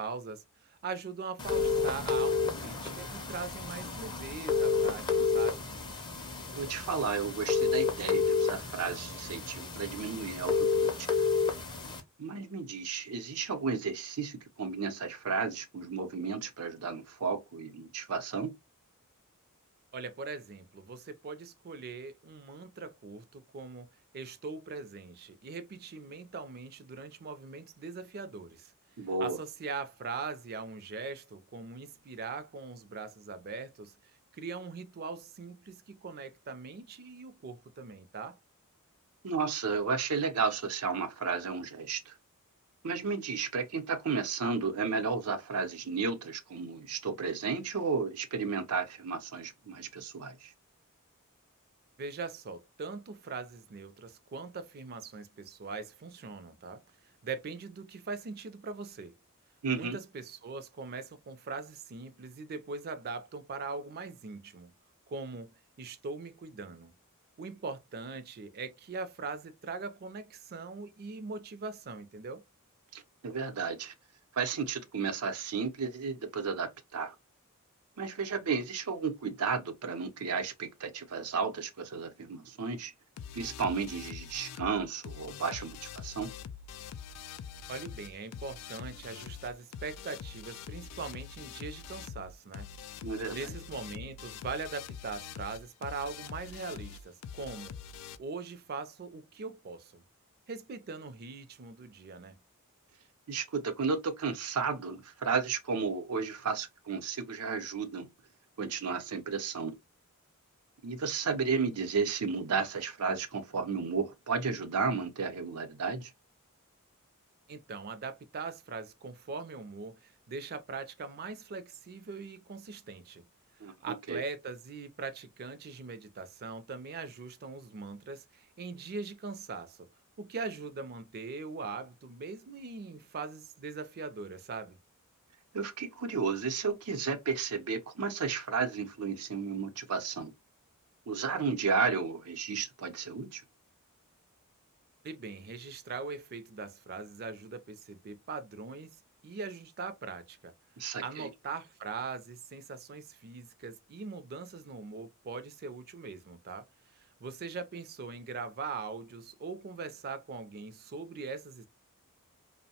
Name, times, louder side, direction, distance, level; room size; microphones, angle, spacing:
voice 1, 0.0-5.7 19.9-23.9 24.1-28.7 29.2-33.9 34.3-38.4 52.0-56.8 57.2-59.2 59.7-64.7 65.1-65.5 65.8-66.9 67.4-72.4 87.7-92.7 93.3-97.8 98.2-100.0 100.5-102.4 117.5-123.2 123.6-129.9 130.2-134.8 145.0-148.9 149.2-150.5 151.0-156.7 156.9-161.6, right 4 dB, 45° right, 0.4 m, -41 dB
sound 1, 1.4-12.0, left 5 dB, 20° left, 0.5 m, -30 dB
voice 2, 6.5-11.3 12.2-18.5 29.0-29.4 39.2-42.2 42.8-50.5 59.6-60.0 72.9-73.9 74.3-77.1 78.0-82.9 83.3-86.3 93.0-93.5 103.3-108.1 108.6-109.8 110.8-116.1 123.6-124.2 135.5-140.3 141.1-143.4 150.8-151.3, right 5 dB, 90° right, 0.6 m, -33 dB
sound 2, 83.2-98.2, left 7 dB, 90° left, 0.3 m, -44 dB
2.6 x 2.1 x 2.8 m
head